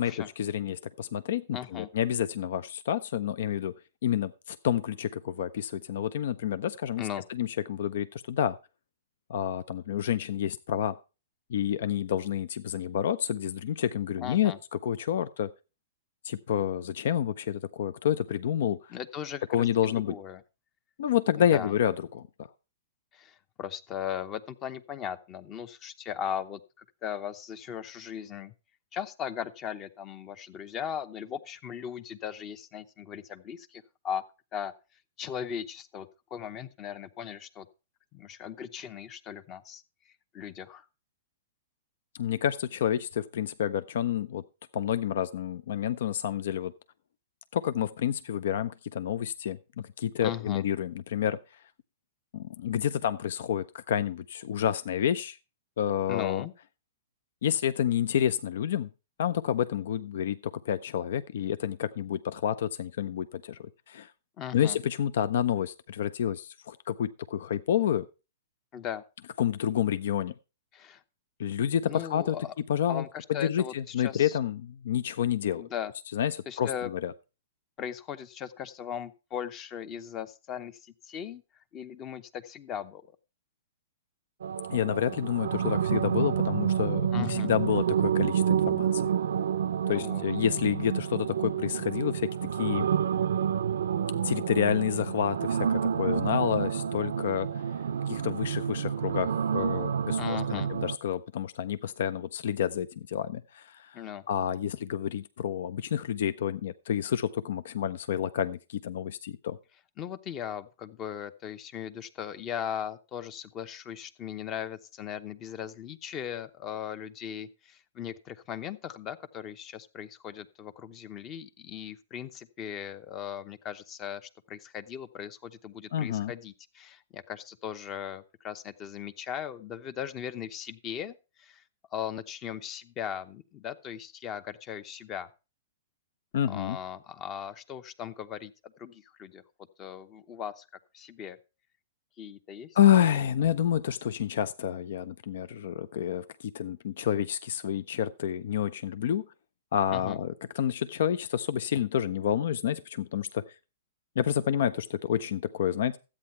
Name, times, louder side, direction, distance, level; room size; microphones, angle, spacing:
voice 1, 0.0-3.7 4.0-8.6 9.3-11.0 11.5-15.5 16.2-19.0 19.5-20.2 21.0-22.3 42.2-44.4 44.7-46.7 47.5-49.6 50.0-51.6 52.3-55.4 55.8-56.5 57.4-58.9 59.2-64.1 64.5-68.1 69.4-70.3 71.4-72.4 72.7-75.6 76.1-77.1 84.7-89.1 89.9-92.9 94.2-97.6 98.1-100.2 100.5-109.6 125.9-126.3 136.3-136.8 142.7-149.3 149.7-153.4 154.2-156.0, left 10 dB, 70° left, 0.5 m, -29 dB
voice 2, 1.5-1.9 7.0-7.2 14.2-14.6 18.9-20.4 21.4-21.7 23.1-28.5 28.9-34.2 34.5-34.7 35.2-37.7 38.1-39.8 40.3-40.8 50.2-50.6 56.1-56.5 64.4-64.8 68.7-69.0 70.7-71.0 71.8-72.5 72.9-74.4 75.6-75.9 76.5-76.9 77.8-81.4 81.7-83.0 87.1-87.5 89.9-90.2 100.2-100.7 103.9-104.2 110.0-131.6 131.9-135.3 136.5-139.4 139.8-140.6 140.9-141.4 142.2-142.7 143.0-143.1 149.9-150.2, left 9 dB, 30° left, 0.9 m, -38 dB
Peaceful Drone, 84.4-101.0, right 8 dB, 80° right, 0.4 m, -29 dB
13.0 x 8.7 x 4.4 m
hypercardioid pair, 135°, 0 cm